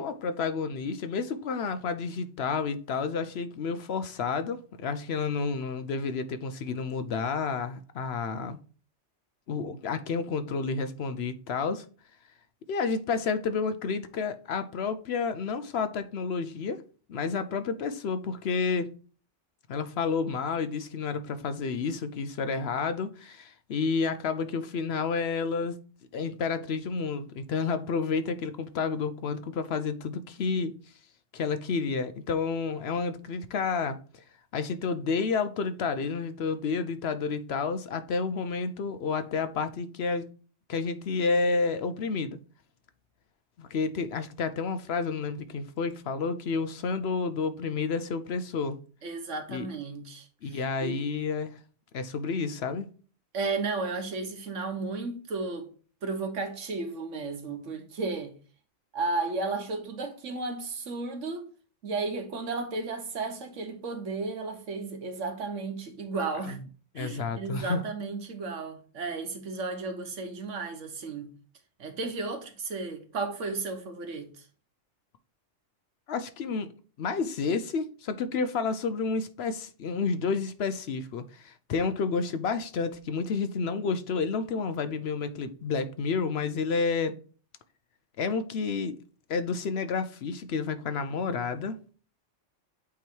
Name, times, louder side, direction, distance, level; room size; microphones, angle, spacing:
voice 1, 0.0-8.6 9.5-11.9 12.7-16.8 17.1-18.9 19.7-25.8 26.1-30.8 31.3-34.0 34.5-40.3 40.7-42.4 43.6-48.8 49.5-49.7 50.4-51.6 51.9-52.9 66.4-66.6 66.9-67.8 76.1-76.7 77.0-87.2 88.2-89.0 89.3-91.8, left 5 dB, 65° left, 0.8 m, -30 dB
voice 2, 49.0-51.0 53.3-55.7 56.0-58.3 58.9-61.4 61.8-66.6 67.0-71.3 71.8-74.3, right 3 dB, 80° right, 1.4 m, -34 dB
8.3 x 3.0 x 4.5 m
omnidirectional pair, 1.3 m